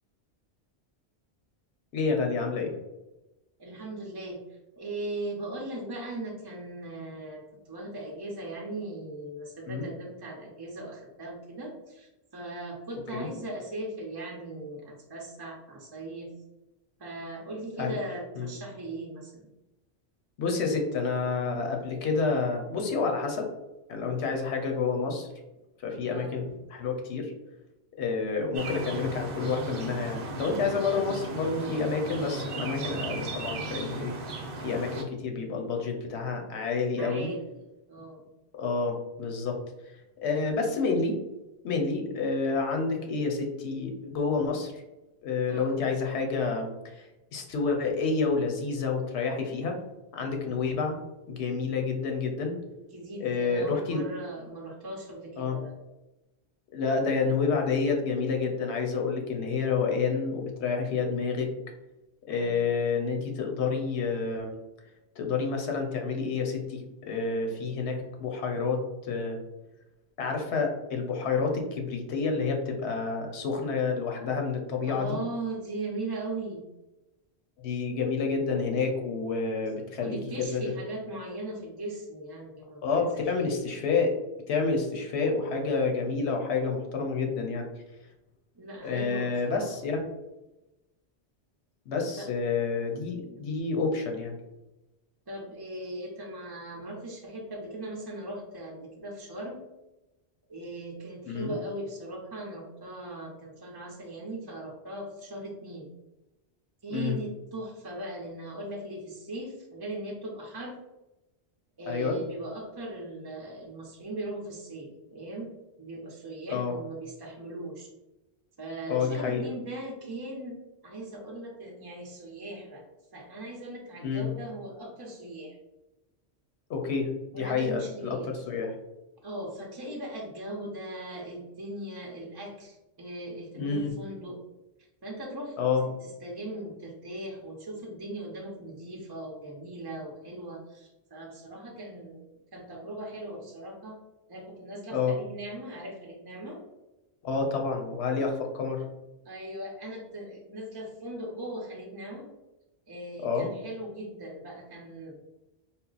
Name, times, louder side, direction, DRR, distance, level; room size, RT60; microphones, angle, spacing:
voice 1, 1.9-2.7 9.7-9.9 13.1-13.3 17.8-17.9 18.4-18.5 20.4-23.5 23.9-25.3 25.8-27.3 28.0-34.1 34.6-37.3 38.6-39.6 40.2-41.2 41.6-44.7 45.2-49.8 50.1-51.0 51.3-52.6 53.2-54.0 55.4-55.6 56.7-61.5 62.3-64.6 65.2-68.8 69.1-69.4 70.2-75.2 77.6-80.6 82.8-84.1 84.5-87.7 88.8-90.0 91.9-94.3 101.2-101.5 106.9-107.2 111.9-112.2 116.5-116.7 118.9-119.5 124.0-124.3 126.7-128.7 133.6-133.9 135.6-135.8 144.9-145.1 147.2-148.8 153.2-153.5, left 4 dB, 85° left, 2 dB, 1.0 m, -29 dB
voice 2, 3.6-16.3 17.0-19.5 26.1-26.5 37.0-37.6 37.9-38.3 45.5-45.9 52.9-55.7 62.3-62.6 74.8-76.6 80.0-83.5 88.5-89.7 92.2-92.3 93.2-93.5 95.3-99.7 100.5-105.9 106.8-110.8 111.8-115.5 115.8-117.9 118.6-122.9 123.1-125.6 127.3-128.4 129.2-134.4 135.0-144.0 144.3-146.6 149.2-152.3 152.9-155.2, right 1 dB, 30° right, -2 dB, 0.5 m, -39 dB
sound 1, 28.5-35.0, right 2 dB, 60° right, 0.8 m, -36 dB
4.1 x 2.1 x 3.9 m, 0.99 s
omnidirectional pair, 1.1 m